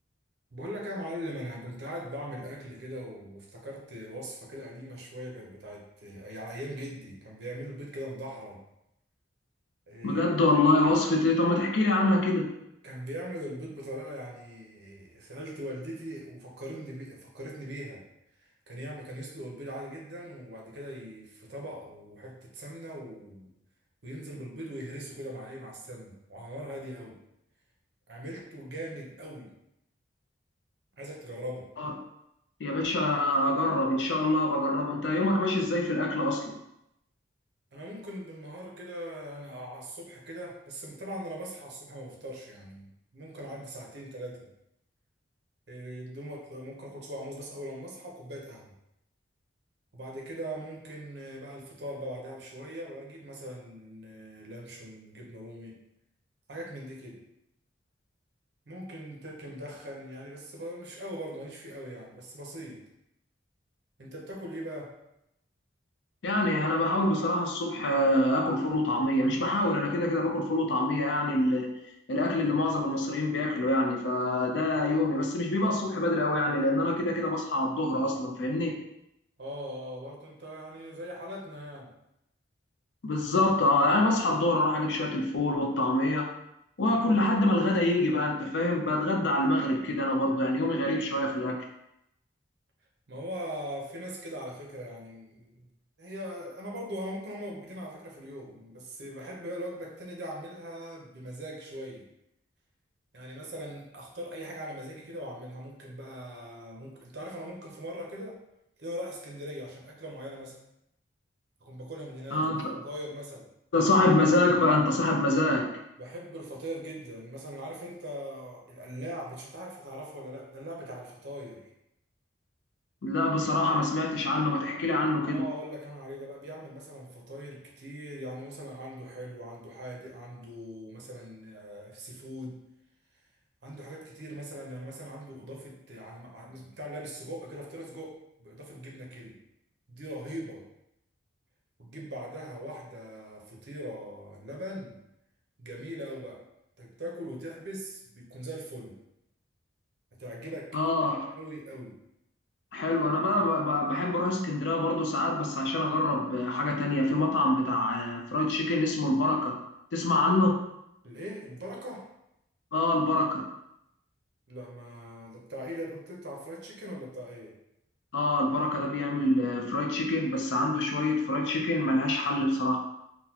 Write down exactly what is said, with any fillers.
بقول لك يا معلم، انا كنت قاعد بعمل اكل كده وافتكرت وصفه كده قديمه شويه، كانت بتاعت أي- ايام جدي كان بيعمل البيض كده مدحرج. بجد إيه، والله؟ وصفة ايه؟ طب ما تحكي لي عنها كده. كان بيعمل البيض بطريقه يعني سألت والدتي وفكرتني بي... فكرتني بيها. كان يعمل كان يسلق البيض عادي جدا، وبعد كده ي- في طبق وحته سمنه و... وينزل بالبيض ويهرسه كده مع ايه مع السمنه وعلى نار هاديه قوي. عملته جامد قوي. عايزك تجربه. اه، يا باشا اجرب ان شاء الله، بجرب. انت يومك ماشي ازاي في الاكل اصلا؟ انا ممكن بالنهار كده، يعني على الصبح كده، بس طبعا انا بصحى الصبح ما بفطرش، يعني ممكن اعدي ساعتين ثلاثه. دومت ممكن اكل صباع موز بس اول ما اصحى وكوبايه قهوه. وبعد كده ممكن آه، بقى الفطار بقى بعدها بشويه بجيب مثلا آه، لانشون جبنه رومي، حاجات من دي كده. ممكن تركي مدخن يعني، بس بقى مش قوي برضه، ماليش فيه قوي يعني، بس بسيط. انت بتاكل ايه بقى؟ يعني انا بحاول بصراحة الصبح آه، اكل فول وطعمية. مش بحاول، انا كده كده باكل فول وطعمية، يعني ال- الاكل اللي معظم المصريين بياكلوا يعني. فده يومي، بس مش بيبقى الصبح بدري قوي يعني، لان انا كده كده بصحى على الظهر اصلا، فاهمني؟ اه اه، برضه انت يعني زي حالتنا يعني. بالظبط اه، يعني بصحى الظهر اروح اجيب شوية الفول والطعمية واكل لحد ما الغدا يجي بقى، انت فاهم؟ بتغدى على المغرب كده. انا برضه يعني يومي غريب شوية في الاكل. ما هو في ناس كده على فكرة يعني. هي انا برضو انا ممكن هما وجبتين على فكرة في اليوم، بس بحب بقى الوجبة التانية دي اعملها بمزاج شوية. يعني مثلا اختار اي حاجة على مزاجي كده واعملها. ممكن بقى ممكن انت عارف انا ممكن في مرة كده تلاقيني رايح اسكندرية عشان اكلة معينة مثلا، اكون باكلها من هناك زي اه، الفطاير مثلا. انت صاحب مزاج بقى، انت صاحب مزاج. بحب الفطاير جدا مثلا، عارف انت القلاع؟ مش عارف تعرفه ولا لا، القلاع بتاع الفطاير. لا بصراحة ما سمعتش عنه، ما تحكي لي عنه كده. اه اقول لك انا عليه. ده بقى بيعمل مثلا فطاير كتير، يعني مثلا عنده حلو، عنده حادق، عنده مثلا آه، سي فود. عنده حاجات كتير مثلا، يعني مثلا عنده اضافه يعني مع- بتاع اللي لابس سجق كده، فطيره سجق باضافه جبنه كيري، دي رهيبه. وتجيب بعدها واحده فطيره لبن، جميله قوي بقى. انت تاكل وتحبس بيكون زي الفل، هتعجبك قوي اه قوي قوي. حلو. انا بقى ب- ب- بحب اروح اسكندرية برضو ساعات، بس عشان اجرب حاجة تانية في مطعم بتاع فرايد تشيكن اسمه البركة. تسمع عنه؟ الايه البركه؟ اه البركة. لا، ما ده بتاع ايه؟ ده بتاع فرايد تشيكن ولا بتاع ايه؟ اه البركة ده بيعمل آه، فرايد تشيكن، بس عنده شوية فرايد تشيكن ملهاش حل بصراحة.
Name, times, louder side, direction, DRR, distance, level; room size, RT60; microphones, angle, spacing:
voice 1, 0.5-8.6 9.9-10.3 12.8-18.0 18.4-23.5 24.0-27.2 28.1-29.5 30.9-31.7 37.7-44.5 45.7-48.7 49.9-55.8 56.5-57.2 58.7-62.8 64.0-65.0 79.4-81.9 93.1-95.7 96.0-102.1 103.1-108.4 108.8-110.6 111.6-113.5 116.0-121.7 124.7-124.8 125.2-132.6 133.6-139.4 139.9-140.7 141.8-145.0 145.6-146.4 146.8-149.0 150.2-150.8 151.3-152.0 161.0-162.1 164.5-167.5, equal, 60° right, -1 dB, 0.7 m, -41 dB
voice 2, 10.0-12.5 31.8-31.9 32.6-36.6 66.2-71.7 72.1-78.8 83.0-86.3 86.8-91.6 112.3-112.7 113.7-115.7 123.0-125.4 150.7-151.3 152.7-159.6 159.9-160.6 162.7-163.4 168.1-172.8, left 2 dB, 75° left, 2 dB, 0.5 m, -26 dB
3.9 x 2.2 x 2.8 m, 0.82 s
head